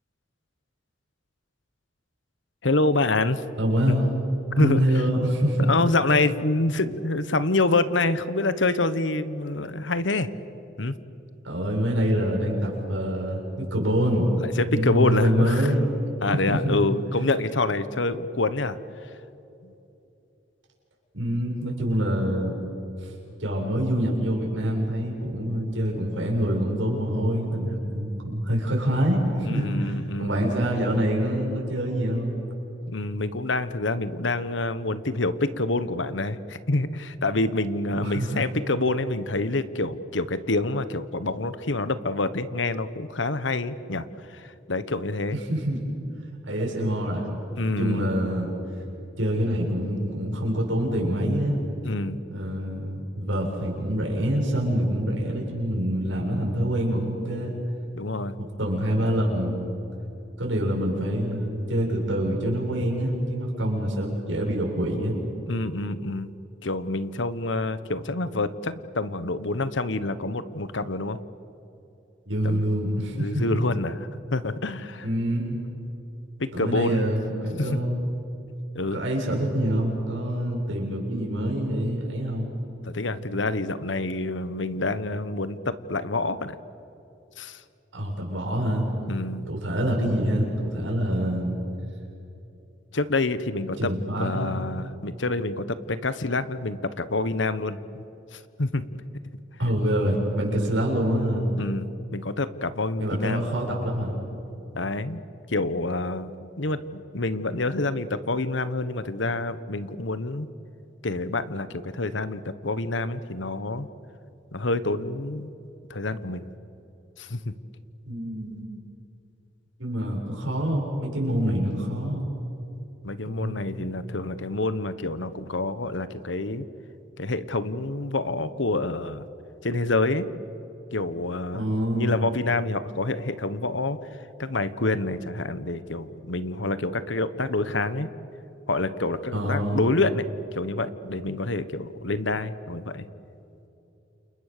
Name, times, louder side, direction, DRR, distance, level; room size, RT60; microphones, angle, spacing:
voice 1, 2.6-3.4 3.9-4.0 4.6-4.8 5.6-10.3 10.8-10.9 14.4-15.7 16.2-19.1 19.6-19.7 29.4-30.4 32.9-45.4 47.5-48.1 51.8-52.2 57.9-58.4 65.5-66.3 66.6-71.2 72.4-72.6 73.2-75.1 76.4-77.1 77.6-77.7 78.7-79.0 82.8-86.6 87.4-87.6 89.1-89.5 92.9-98.0 98.3-98.8 99.6-99.7 101.6-103.5 104.7-105.2 105.5-110.5 111.0-113.9 114.5-115.5 115.9-116.5 117.2-117.5 123.0-126.6 127.2-129.2 129.6-130.3 130.9-131.6 132.0-138.1 138.7-140.2 140.5-143.1, left 2 dB, 80° left, 13 dB, 1.3 m, -27 dB
voice 2, 3.6-4.1 4.6-5.7 11.4-14.3 14.7-15.8 16.5-16.8 21.1-22.6 23.0-23.1 23.4-32.4 38.0-38.4 45.3-45.9 46.4-47.3 47.8-48.5 49.2-51.6 52.3-57.5 58.4-59.7 60.4-65.2 72.3-73.6 75.0-75.6 76.5-78.0 78.9-82.5 87.9-88.9 89.5-91.6 93.8-94.6 99.6-101.5 103.0-104.1 118.1-118.6 119.8-122.2 123.4-123.6 131.5-132.1 139.3-139.9, equal, 90° right, -1 dB, 7.7 m, -26 dB
30.0 x 28.5 x 6.8 m, 2.8 s
head